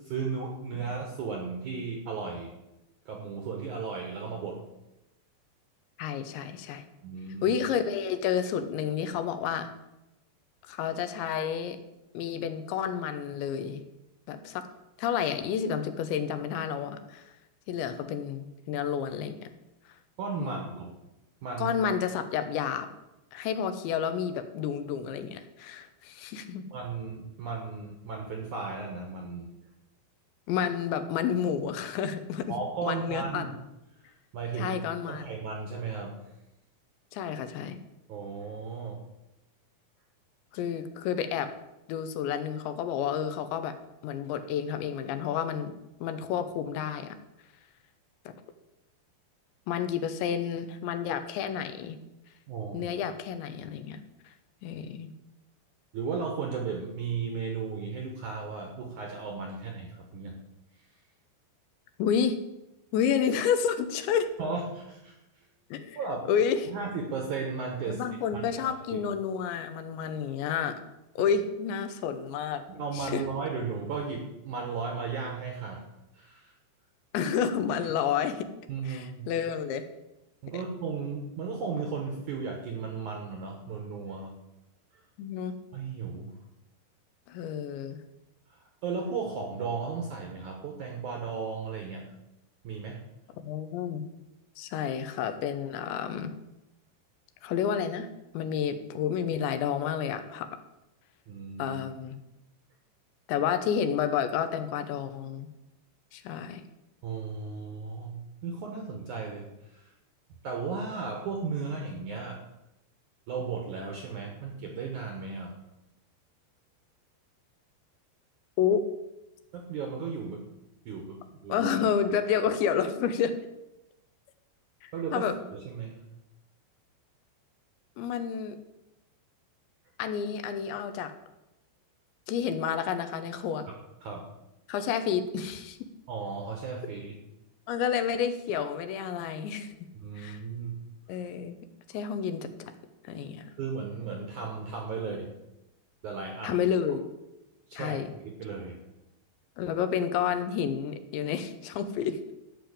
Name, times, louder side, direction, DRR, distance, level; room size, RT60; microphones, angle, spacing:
voice 1, 0.0-2.5 3.1-4.6 7.0-7.6 20.2-20.9 21.4-21.7 26.7-29.5 32.5-33.5 34.0-34.8 35.1-36.3 38.1-39.0 52.5-52.9 55.9-60.4 64.4-65.5 66.0-66.3 66.7-68.0 68.3-69.0 70.0-70.1 72.7-75.8 76.1-76.5 78.7-79.3 80.4-84.3 84.9-85.0 85.7-86.4 88.5-92.1 92.6-93.0 101.3-101.8 107.0-109.9 110.4-112.4 113.3-115.5 119.5-120.4 120.9-121.7 124.9-126.0 134.0-134.3 136.1-137.2 140.0-140.8 143.6-145.3 146.0-146.6 147.7-148.8, right 5 dB, 65° right, 2 dB, 1.9 m, -35 dB
voice 2, 6.0-6.9 7.4-9.7 10.7-11.8 12.1-13.8 14.3-14.7 15.0-17.2 17.7-19.5 20.4-20.8 21.6-22.9 23.3-26.6 30.5-32.5 32.8-33.5 34.6-35.2 37.1-37.8 40.5-41.5 41.9-43.7 44.0-45.7 46.0-47.2 49.7-52.0 52.7-54.0 54.6-55.1 62.0-62.4 62.9-64.3 65.7-66.0 66.3-66.7 67.9-70.8 71.2-72.6 72.9-73.2 77.1-78.5 78.9-79.9 85.2-85.5 87.3-88.0 93.4-94.0 94.6-96.3 97.4-98.1 98.3-100.5 101.6-102.2 103.3-105.5 106.1-106.6 118.6-118.9 121.5-123.4 124.8-125.4 128.0-128.6 130.0-131.1 132.3-133.7 134.7-135.8 137.7-139.7 140.2-140.4 141.1-141.6 141.9-142.7 143.0-143.5 146.4-147.1 147.7-148.1 149.6-152.2, left 8 dB, 85° left, 9 dB, 3.2 m, -30 dB
13.5 x 5.7 x 8.6 m, 0.93 s
omnidirectional pair, 5.1 m